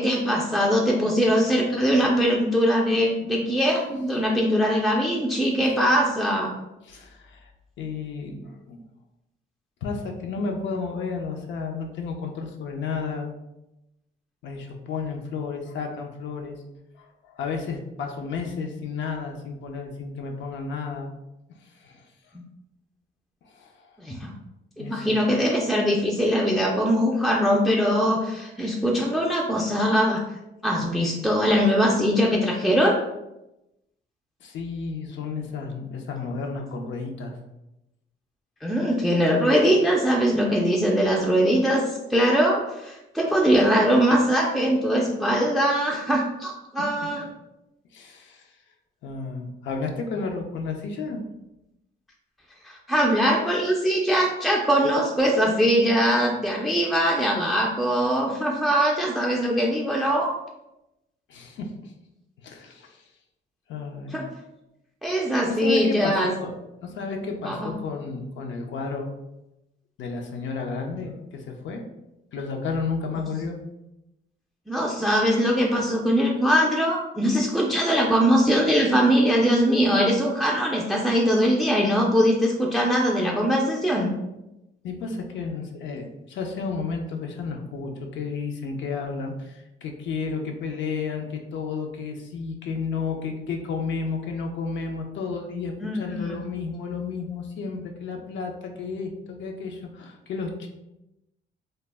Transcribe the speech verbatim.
el pasado te pusieron cerca de una pintura de, ¿de quién? De una pintura de Da Vinci, ¿qué pasa? Y pasa que no me puedo mover, o sea, no tengo control sobre nada. Ellos ponen flores, sacan flores. A veces paso meses sin nada, sin poner, sin que me pongan nada. Bueno, Es, imagino que debe ser difícil la vida como un jarrón, pero escúchame una cosa. ¿Has visto la nueva silla que trajeron? sí, son esas, esas modernas con rueditas. Mm, tiene rueditas, ¿sabes lo que dicen de las rueditas? Claro, te podría dar un masaje en tu espalda. Ah, ¿hablaste con la, con la silla? Hablar con la silla, ya conozco esa silla, de arriba, de abajo. Ya sabes lo que digo, ¿no? Ay, Esa ¿no sabes qué pasó silla. con, no sabes qué pasó Ajá. con, con el cuadro de la señora grande que se fue? Lo sacaron, nunca más volvió. No sabes lo que pasó con el cuadro. ¿No has escuchado la conmoción de la familia? Dios mío, eres un jarrón, estás ahí todo el día y no pudiste escuchar nada de la conversación. Y pasa que no sé, eh, ya llega un momento que ya no escucho qué dicen, qué hablan, qué quiero, qué pelean, qué todo, qué sí, qué no, qué, qué comemos, qué no comemos, todo el día escuchando lo Mm, mismo, lo mismo siempre, que la plata, que esto, que aquello, que los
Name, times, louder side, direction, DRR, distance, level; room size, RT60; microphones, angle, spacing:
voice 1, 0.0-6.5 22.3-22.4 24.0-24.3 24.8-30.2 30.6-32.9 38.6-47.2 52.6-60.3 64.1-64.2 65.0-66.3 67.4-67.7 74.7-84.1 95.8-96.4, equal, ahead, -1 dB, 0.3 m, -22 dB
voice 2, 6.8-7.5 7.8-8.8 9.8-13.3 14.4-16.6 17.0-21.1 21.6-22.4 23.4-23.9 24.8-25.2 34.4-37.4 46.8-46.9 47.9-48.6 49.0-51.2 61.3-61.9 62.4-63.0 63.7-64.2 65.5-66.5 66.8-69.1 70.0-71.8 72.3-73.6 84.8-100.7, left 4 dB, 70° left, 2 dB, 0.4 m, -32 dB
2.1 x 2.0 x 3.3 m, 0.91 s
cardioid pair, 90°, 20 cm